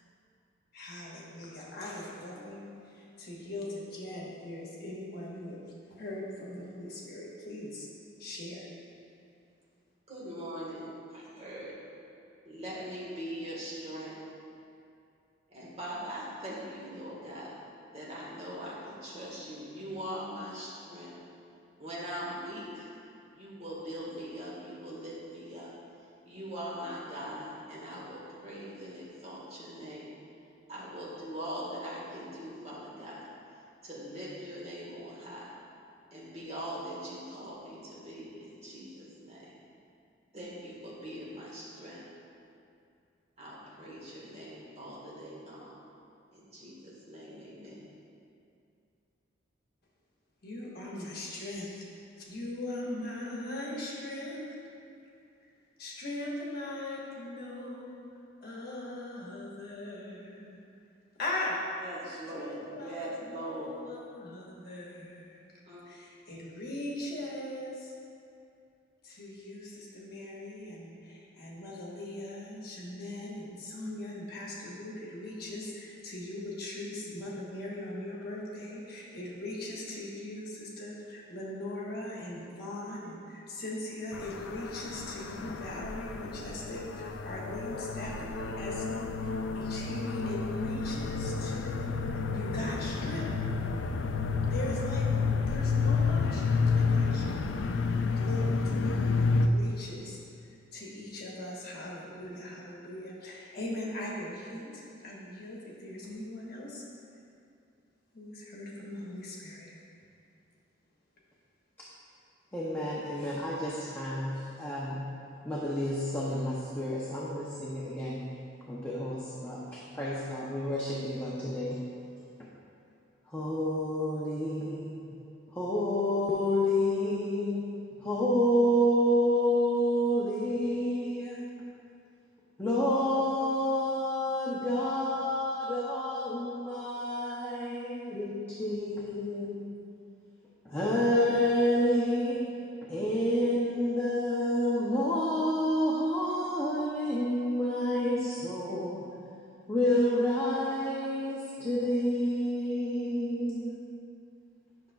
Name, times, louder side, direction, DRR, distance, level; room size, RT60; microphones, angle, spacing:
voice 1, 0.7-5.6 6.0-7.9 8.2-8.7 50.4-51.9 52.2-54.6 55.4-55.5 55.8-58.1 58.4-60.6 61.2-61.5 62.0-65.5 65.8-67.9 69.0-93.3 94.5-97.4 98.1-100.2 100.5-106.8 108.1-109.7, left 1 dB, 55° left, -4 dB, 1.2 m, -40 dB
voice 2, 10.1-11.7 12.4-14.1 15.5-17.5 17.9-21.1 21.8-22.9 23.3-25.7 26.3-30.1 30.7-33.3 33.8-35.5 36.1-39.5 40.3-42.0 43.4-45.7 46.3-47.8 61.8-63.8 65.7-65.8, equal, 35° right, -6 dB, 1.5 m, -41 dB
sound 1, 84.1-99.5, left 4 dB, 75° left, 0.4 m, -30 dB
voice 3, 112.5-115.1 115.4-118.3 118.7-121.8 123.3-125.0 125.5-127.6 128.0-131.5 132.6-139.6 140.7-142.4 142.9-149.0 149.7-153.8, left 1 dB, 10° left, -7 dB, 0.7 m, -29 dB
10.5 x 6.2 x 2.3 m, 2.5 s
head